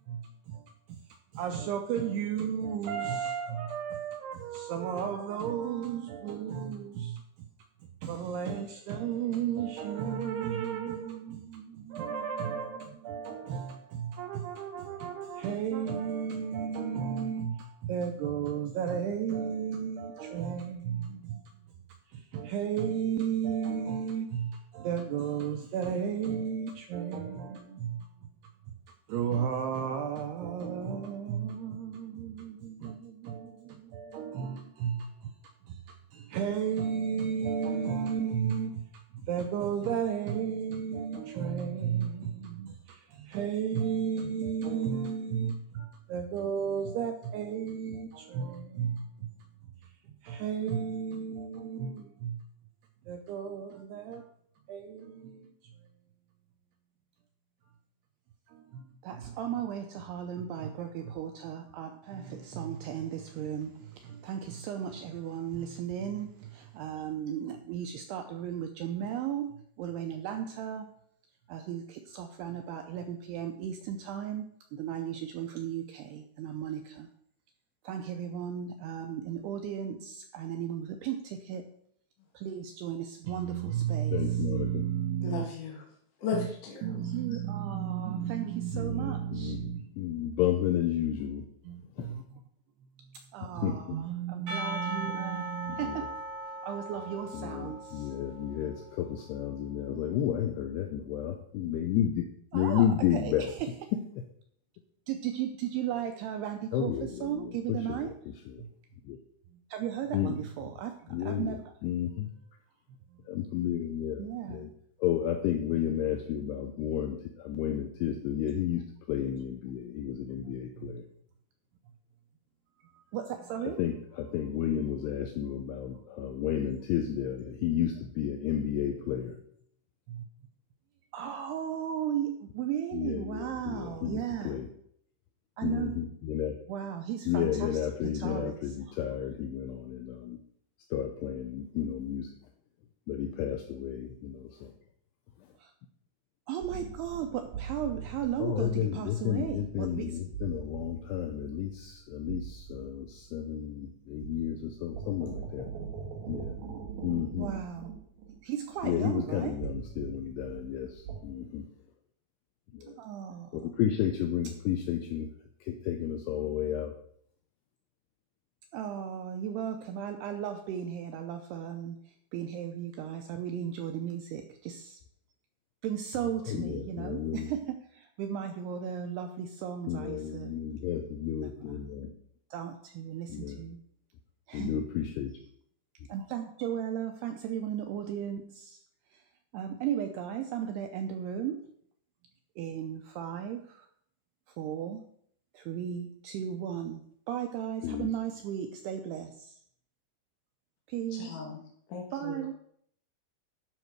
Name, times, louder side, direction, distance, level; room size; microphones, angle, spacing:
voice 1, 1.4-7.1 8.0-11.6 11.9-17.5 17.9-21.2 22.3-27.9 29.1-33.0 33.2-33.5 33.9-35.0 36.3-38.7 39.3-42.7 43.3-45.5 46.1-49.0 50.3-52.3 53.1-54.2 54.7-55.0 59.1-63.7 64.2-66.3 66.8-69.5 69.8-70.8 71.5-71.8 72.2-74.4 74.8-76.8 77.9-81.2 81.5-81.6 82.4-85.4 86.3-86.5 86.8-89.8 91.7-91.8 93.3-96.0 96.7-97.8 102.5-102.9 103.1-103.3 103.6-103.7 105.1-106.9 107.2-108.1 109.7-110.9 111.3-111.6 114.2-114.6 123.1-123.8 131.1-134.5 135.6-136.0 136.7-137.8 138.1-138.5 146.5-150.1 157.4-157.9 158.5-159.6 163.0-163.5 168.7-171.9 172.3-174.7 175.8-177.2 177.5-177.6 178.2-180.5 182.5-183.3 183.6-183.8 184.5-184.8 186.1-188.4 189.5-191.6 192.6-193.6 194.6-195.0 195.7-197.0 197.3-199.3 200.9-201.3 202.1-202.5, right 8 dB, 85° right, 2.4 m, -34 dB
voice 2, 84.1-84.9 88.7-91.5 92.0-92.2 93.6-94.0 95.8-96.1 97.3-103.5 103.9-104.1 106.7-108.6 109.0-109.2 110.1-110.4 111.1-112.3 113.3-114.7 115.0-121.1 123.6-129.4 132.9-134.7 135.6-136.6 137.3-140.4 140.9-142.3 143.1-144.7 145.4-145.5 148.4-155.7 156.3-156.6 157.0-157.5 158.8-161.7 162.7-163.0 163.5-165.3 165.6-166.9 176.5-177.5 179.9-182.2 183.3-183.6 184.5-185.4 197.8-198.1, left 10 dB, 80° left, 2.5 m, -32 dB
voice 3, 85.2-85.8 86.2-86.8 201.1-201.6 201.9-202.5, left 6 dB, 60° left, 2.4 m, -36 dB
Percussion / Church bell, 94.5-99.0, right 1 dB, 40° right, 5.5 m, -39 dB
sound 1, 146.6-153.9 154.1-161.2, right 7 dB, 60° right, 2.9 m, -42 dB
12.0 x 5.8 x 4.6 m
omnidirectional pair, 5.3 m